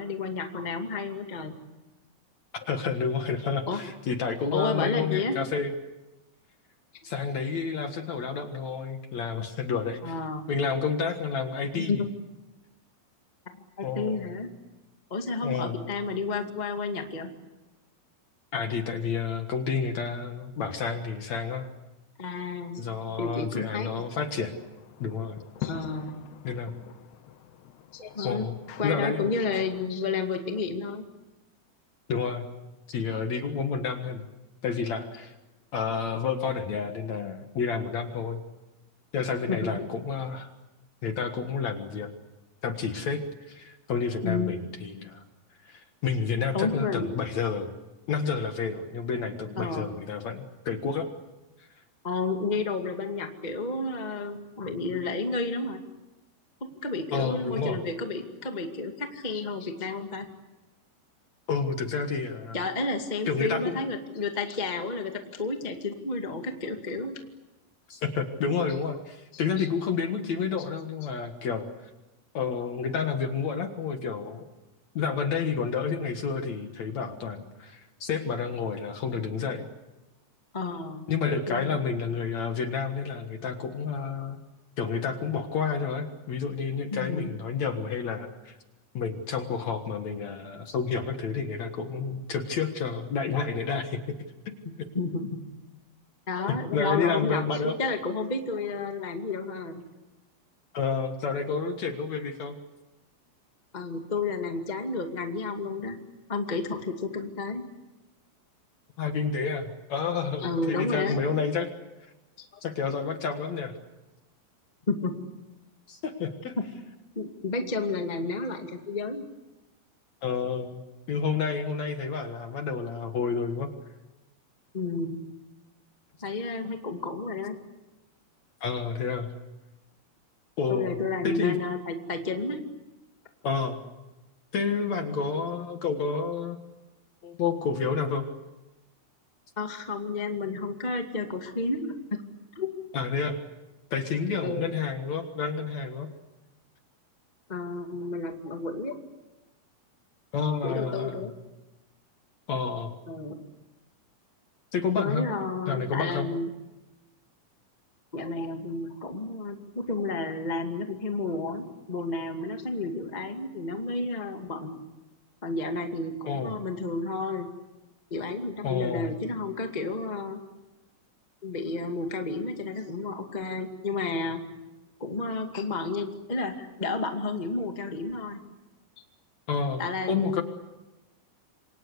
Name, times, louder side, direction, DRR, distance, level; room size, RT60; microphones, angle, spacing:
voice 1, 0.0-1.5 3.7-3.8 4.5-5.3 10.0-10.4 11.7-12.1 13.8-14.5 15.1-17.3 22.2-22.8 23.2-24.1 25.6-26.2 27.9-28.5 28.8-31.1 39.5-39.8 44.2-44.7 46.5-47.1 49.6-49.9 52.0-55.8 56.8-60.3 62.5-67.2 69.3-69.7 80.5-81.1 81.5-81.7 86.9-87.3 94.9-95.4 96.3-99.8 103.7-106.0 106.3-107.7 110.4-111.2 112.4-112.5 114.9-115.1 117.1-119.2 124.7-125.2 126.2-127.5 130.7-132.6 139.6-141.9 142.5-142.7 144.4-144.7 147.5-148.9 150.6-151.3 153.1-153.4 154.9-156.5 158.1-164.8 165.4-167.5 168.1-170.4 171.4-174.4 175.0-178.4 179.8-180.4, left 3 dB, 20° left, 4 dB, 1.3 m, -31 dB
voice 2, 2.5-5.7 7.0-10.1 10.5-12.0 13.8-14.3 15.4-15.8 18.5-21.7 22.8-24.5 25.0-25.4 26.4-26.7 28.2-28.5 28.8-29.3 29.5-29.6 32.1-32.5 32.9-34.2 34.6-35.3 35.7-38.4 39.1-40.5 41.0-42.1 42.6-45.2 45.6-47.7 48.1-51.1 57.1-57.8 61.5-62.7 63.3-63.8 67.9-71.7 72.3-74.4 74.9-79.7 81.1-84.4 84.8-88.6 88.9-94.0 96.7-97.8 100.7-102.6 109.0-111.7 112.6-113.7 115.9-116.5 120.2-123.7 128.6-129.3 130.6-131.6 133.4-133.8 134.5-136.6 137.2-138.3 142.9-143.4 143.9-146.1 150.3-151.3 152.5-152.9 154.7-155.2 155.7-156.3 166.3-166.5 168.6-169.1 179.5-179.8 180.1-180.4, left 5 dB, 55° left, 6 dB, 2.4 m, -30 dB
sound 1, 23.8-29.9, left 12 dB, 85° left, 3.3 m, -44 dB
28.0 x 24.5 x 8.2 m, 1.0 s
omnidirectional pair, 4.6 m